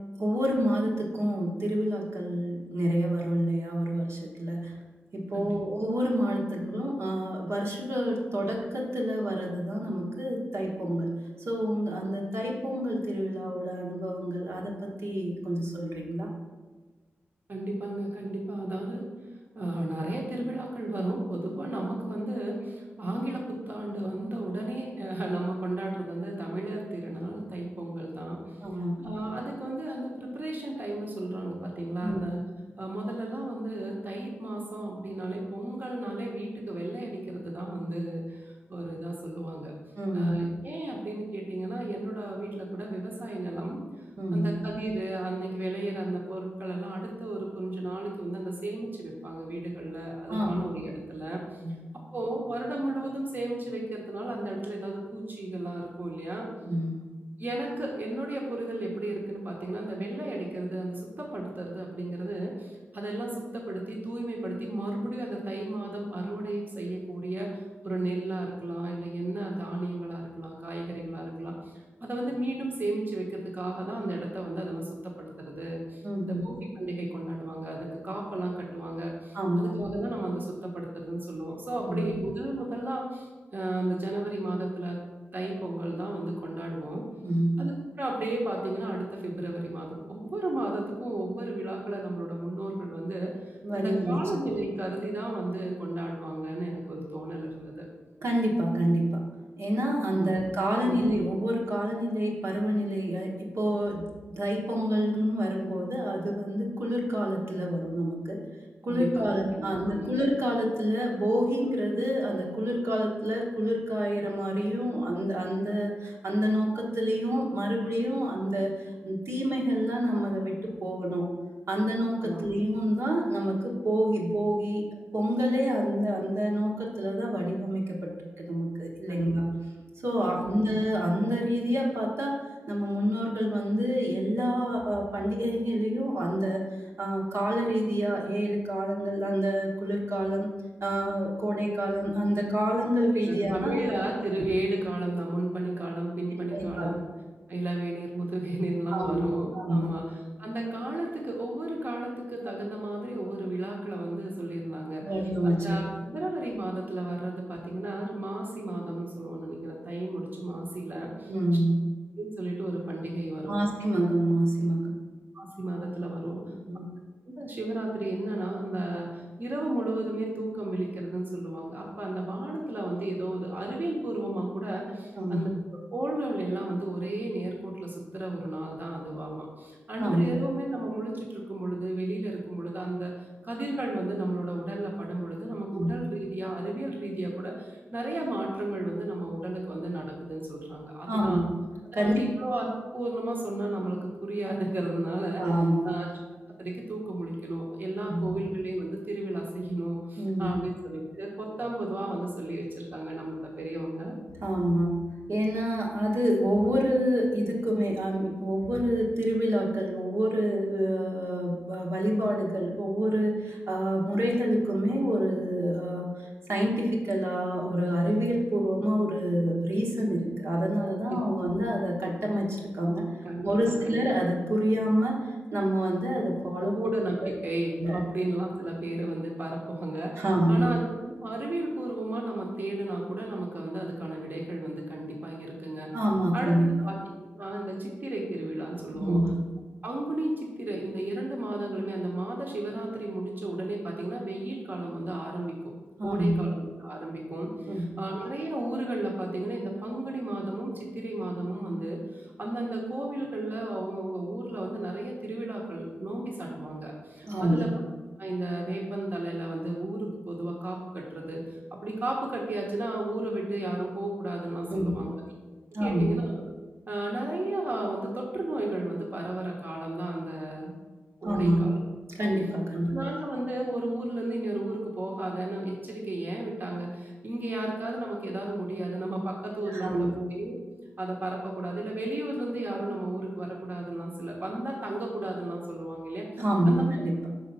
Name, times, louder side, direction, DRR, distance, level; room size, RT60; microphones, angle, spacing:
voice 1, 0.2-4.7 5.1-11.1 11.5-16.3 28.6-29.0 32.0-32.2 40.0-40.4 44.2-44.6 50.3-50.7 51.6-51.8 56.7-57.0 76.0-76.4 79.3-79.7 81.8-82.1 87.2-87.5 93.6-94.2 98.2-99.2 99.6-108.4 108.8-118.7 119.0-121.3 121.7-124.8 125.1-128.1 128.4-129.5 130.0-132.3 132.7-136.6 137.0-140.5 140.8-143.7 146.5-146.9 148.9-149.2 149.5-149.9 155.0-155.8 161.3-161.8 163.5-165.0 166.7-166.9 175.1-175.5 180.0-180.3 185.7-185.9 191.1-191.5 191.9-192.2 195.4-195.9 198.1-198.3 200.2-200.5 204.4-205.0 205.3-216.1 216.5-223.0 223.4-225.2 225.5-226.7 227.2-227.3 227.8-228.0 230.2-230.6 235.9-236.7 238.9-239.3 246.0-246.4 247.7-247.9 257.2-257.6 264.7-265.0 265.7-266.1 271.2-271.6 272.2-272.9 279.7-280.1 286.4-287.2, equal, 75° right, -3 dB, 1.3 m, -28 dB
voice 2, 17.5-19.0 19.5-28.6 29.0-32.4 32.8-39.7 40.1-43.8 44.3-51.6 52.1-56.5 57.4-71.7 72.0-85.0 85.3-87.0 87.6-97.9 100.1-100.3 100.8-101.0 108.8-110.1 122.2-122.4 129.1-129.3 130.2-130.6 143.2-147.0 147.5-150.0 150.4-155.1 155.4-161.3 162.2-163.6 165.3-166.5 167.3-175.5 175.9-191.4 191.9-196.1 196.6-204.1 221.1-221.2 223.2-224.1 226.7-235.9 236.3-236.9 237.4-239.2 239.8-245.6 246.0-257.7 258.2-265.2 265.8-266.4 266.9-270.7 271.2-271.8 272.9-280.5 281.0-287.0, right 1 dB, 45° right, -2 dB, 1.1 m, -33 dB
5.4 x 4.1 x 5.5 m, 1.3 s
wide cardioid pair, 95°, 5 cm